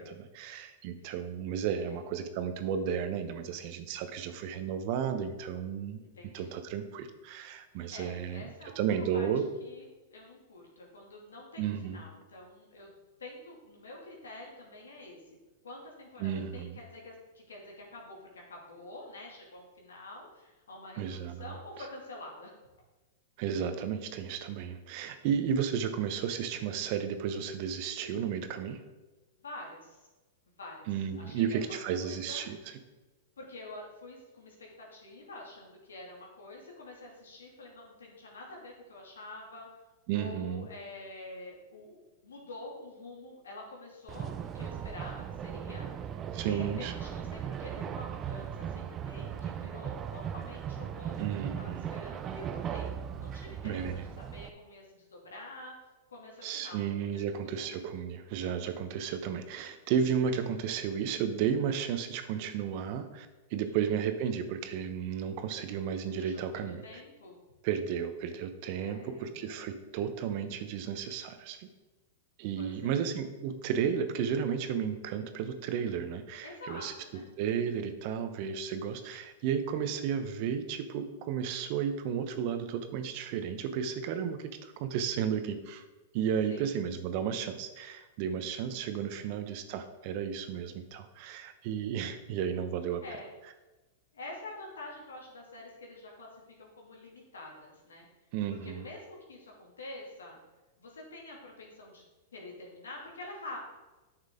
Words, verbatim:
né. Então mas é, é uma coisa que tá muito moderna ainda, mas assim, a gente sabe que já foi renovada, então então tá tranquilo. Mas, É, eh, essa eu essa é também uma parte dou que eu não curto, é quando não tem um Uhum. final, então eu tento no meu critério também é esse, quantas temporadas tem Uhum. quer dizer que as que quer dizer que acabou, porque acabou, né, chegou a um final, a uma resolução ou Exato. foi cancelada? Exatamente, tem isso também. E e você já começou a assistir uma série e depois você desistiu no meio do caminho? Várias, várias. Hum, e Achei o que que te uma faz coisa desistir, assim? porque eu a fui com uma expectativa, achando que era uma coisa e comecei a assistir e falei: "Não, não tem não tinha nada a ver com o que eu achava", ou, Uhum. eh, o mudou o rumo, ela começou do que eu esperava que seria, Sim, e a gente sim. sempre vê igual, então você sempre tenta ver no novamente o mesmo que você estava Uhum. esperando, mas não tem. Não tive tempo de É. saber como ia se desdobrar, começo a final. Sim, já aconteceu comigo, já já aconteceu também. Teve uma que aconteceu isso, eu dei uma chance de continuar e depois me arrependi, porque não conseguiu mais endireitar o Perdeu caminho. tempo? Perdeu, perdeu tempo, É. porque foi totalmente desnecessário, assim. E Pois mas é. assim, o trailer porque geralmente eu me encanto pelo trailer, né. Eu Exato. assisto o trailer e tal, vejo se gosto, e aí comecei a ver, tipo, começou a ir pra um outro lado totalmente diferente, eu pensei: "Caramba, o que que tá acontecendo aqui?". E aí Sim. pensei: "Mas vou dar uma chance". Dei uma chance, chegou no final e disse: "Tá, era isso mesmo então". E e aí não valeu a pena. É. Essa é a vantagem que eu acho das séries que eles já classificam como limitadas, né. Porque Uhum. mesmo que isso aconteça, você tem a propensão de querer terminar, porque ela é rápida.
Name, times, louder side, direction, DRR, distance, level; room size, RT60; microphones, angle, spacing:
voice 1, 0.0-6.0 6.3-8.5 8.8-9.5 11.6-12.0 16.2-16.8 21.0-21.5 23.4-28.8 30.9-32.6 40.1-40.7 46.3-46.9 51.2-51.9 53.6-54.0 56.4-66.8 67.6-71.7 72.4-76.9 77.4-85.8 86.1-93.0 98.3-98.8, right 8 dB, 50° right, 9 dB, 0.9 m, -33 dB
voice 2, 6.0-6.5 7.9-9.3 9.6-12.9 13.2-22.5 29.4-30.0 30.5-30.9 31.1-32.5 33.4-39.7 40.1-55.7 56.1-57.3 57.6-57.7 63.6-63.9 66.2-67.4 68.8-69.5 72.6-73.0 76.4-77.3 86.5-86.8 89.1-89.4 93.0-93.3 94.1-98.1 98.5-100.4 100.8-102.0 102.3-103.6, left 2 dB, 85° left, -1 dB, 2.6 m, -47 dB
sound 1, 44.1-54.5, right 8 dB, 30° right, 0.6 m, -38 dB
9.6 x 6.4 x 3.8 m, 1.1 s
hypercardioid pair, 110°, 0 cm